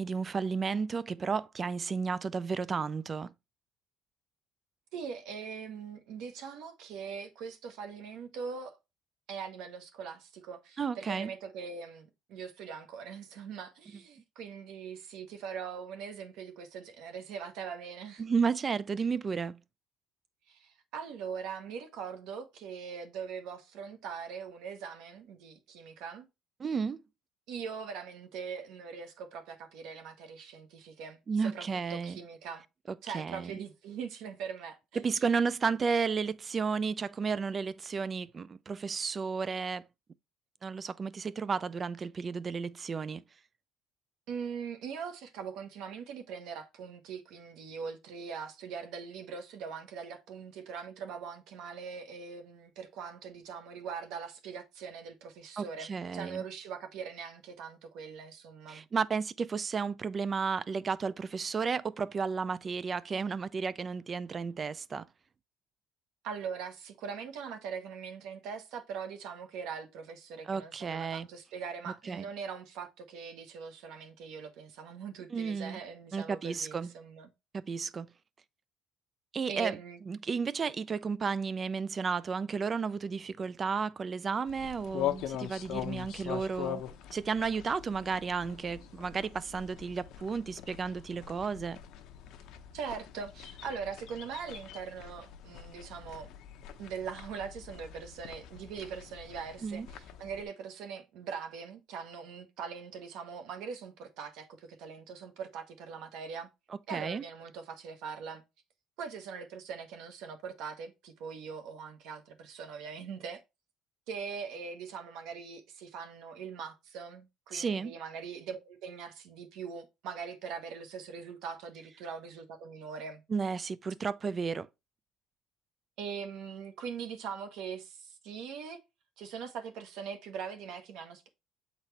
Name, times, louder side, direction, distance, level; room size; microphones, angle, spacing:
voice 1, 0.0-3.3 10.8-11.3 18.2-19.6 26.6-27.0 31.3-32.2 32.9-33.5 35.0-39.8 40.6-43.2 55.6-56.4 58.7-65.1 70.5-71.3 72.1-72.3 75.3-75.8 76.1-76.9 77.5-78.1 79.3-79.8 80.1-86.8 87.1-91.8 99.6-99.9 106.9-107.2 117.5-117.9 123.3-124.7, right 5 dB, 20° right, 0.3 m, -33 dB
voice 2, 4.9-8.8 9.3-18.2 20.5-26.3 27.5-32.6 33.0-35.0 44.3-58.8 66.2-77.3 79.5-80.0 92.7-96.3 96.8-106.5 106.9-108.4 109.0-113.4 114.1-123.2 126.0-128.8 129.2-131.3, right 6 dB, 65° right, 1.1 m, -42 dB
sound 1, 84.5-100.4, left 10 dB, 60° left, 0.7 m, -42 dB
8.1 x 4.1 x 3.3 m
cardioid pair, 175°, 0 cm